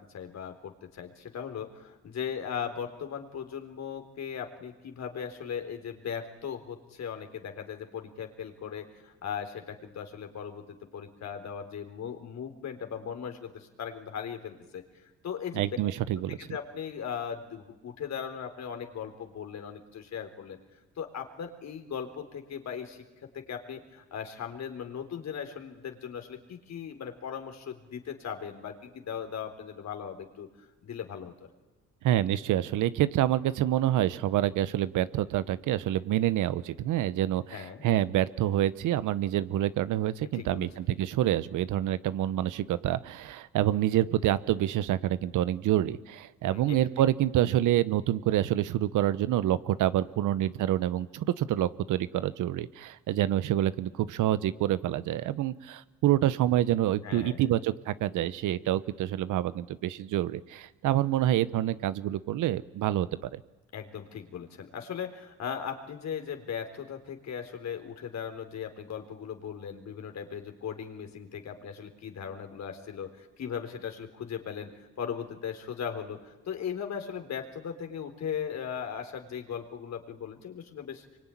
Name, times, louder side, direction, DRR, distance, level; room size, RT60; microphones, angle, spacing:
voice 1, 0.0-14.8 15.2-15.6 16.4-20.6 21.0-23.0 23.3-30.5 30.8-31.3 37.5-37.8 40.3-40.7 46.4-46.8 57.0-57.4 63.7-81.0, left 7 dB, 60° left, 5 dB, 3.9 m, -38 dB
voice 2, 15.5-16.4 32.0-63.4, right 13 dB, 85° right, 15 dB, 1.1 m, -27 dB
25.5 x 23.5 x 10.0 m, 1.1 s
cardioid pair, 90°, 30 cm